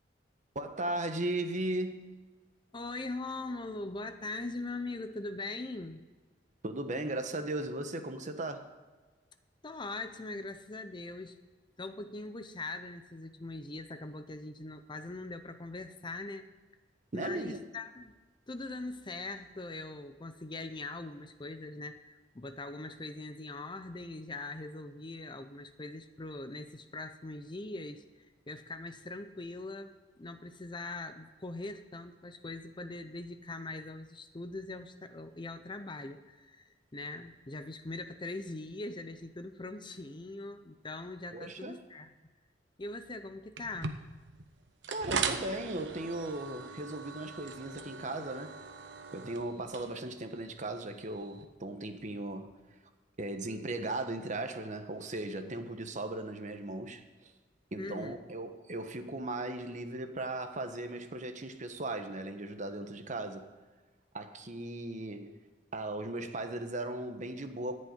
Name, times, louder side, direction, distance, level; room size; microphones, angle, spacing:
voice 1, 0.5-2.2 6.6-8.7 17.1-17.6 41.3-41.8 44.9-48.6 49.1-52.6 53.2-57.3 57.7-63.5 64.1-65.4 65.7-67.8, right 2 dB, 45° right, 1.1 m, -37 dB
voice 2, 2.7-6.0 9.6-11.4 11.8-16.5 17.1-18.1 18.5-28.0 28.5-42.1 42.8-44.0 57.8-58.2, left 2 dB, 25° left, 0.7 m, -41 dB
sound 1, 43.6-51.5, right 5 dB, 80° right, 1.0 m, -40 dB
14.0 x 5.4 x 9.6 m
head